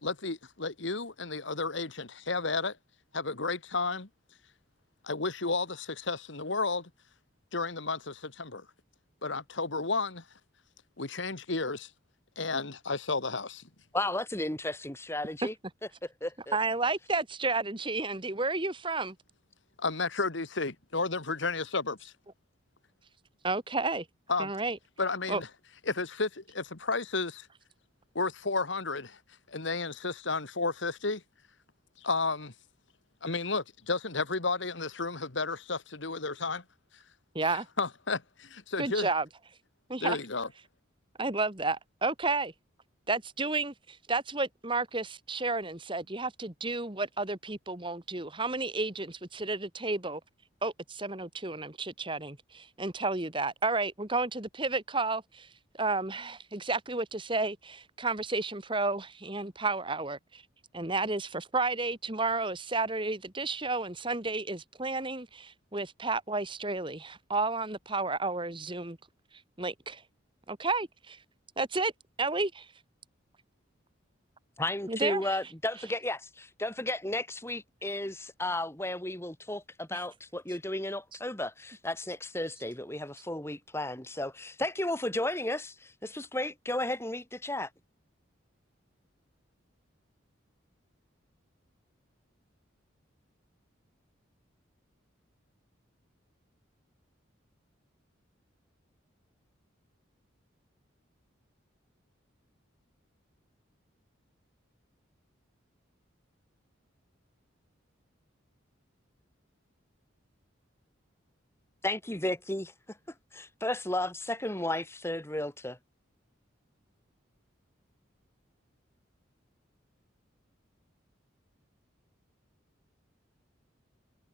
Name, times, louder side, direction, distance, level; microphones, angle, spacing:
voice 1, 0.0-2.8 3.1-4.1 5.0-6.9 7.5-8.6 9.2-10.2 11.0-11.9 12.3-13.6 19.8-22.1 24.3-24.5 25.0-25.5 25.9-27.5 28.1-29.2 29.5-31.2 32.0-32.5 33.2-36.6 37.8-39.1 40.0-40.5, left 3 dB, 65° left, 1.8 m, -32 dB
voice 2, 13.9-15.5 16.2-16.6 74.6-87.7 111.8-112.7 113.3-115.8, left 1 dB, 10° left, 2.1 m, -34 dB
voice 3, 16.5-19.1 23.4-24.0 24.4-24.8 25.3-25.4 37.3-37.7 38.8-39.2 39.9-40.2 41.2-42.5 43.1-50.2 50.6-55.5 55.8-60.4 60.7-69.0 69.6-70.0 70.5-71.2 71.6-71.9 72.2-72.7 74.9-75.4 79.9-80.0, right 3 dB, 25° right, 1.8 m, -32 dB
head